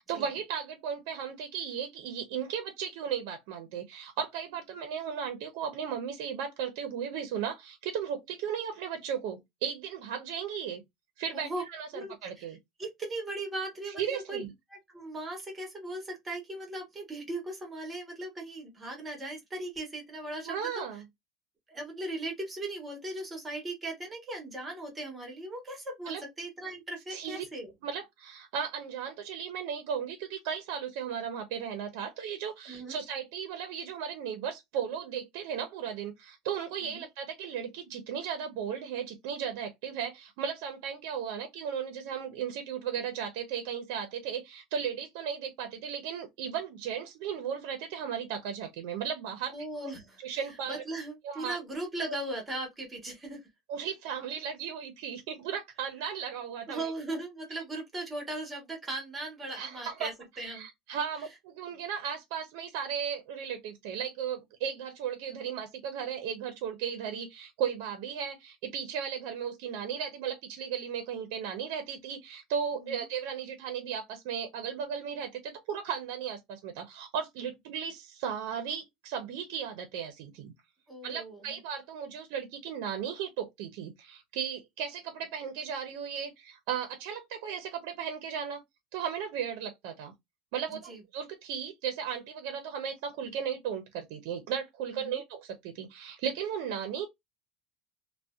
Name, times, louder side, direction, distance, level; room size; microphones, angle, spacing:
voice 1, 0.0-10.8 11.2-12.6 14.0-14.5 20.5-21.0 26.1-26.2 27.1-27.5 27.8-49.5 50.2-50.8 51.2-51.6 52.0-52.2 53.7-56.9 59.5-60.1 60.4-80.5 81.0-88.6 88.9-90.1 90.5-97.1, right 7 dB, 70° right, 0.5 m, -36 dB
voice 2, 11.9-14.4 14.7-20.8 21.7-27.7 32.7-33.0 36.8-37.1 49.5-50.2 50.7-53.4 56.7-60.7 72.7-73.0 80.9-81.6 90.7-91.0 94.9-95.2, right 2 dB, 15° right, 1.1 m, -38 dB
2.6 x 2.1 x 2.3 m
cardioid pair, 145°, 0 cm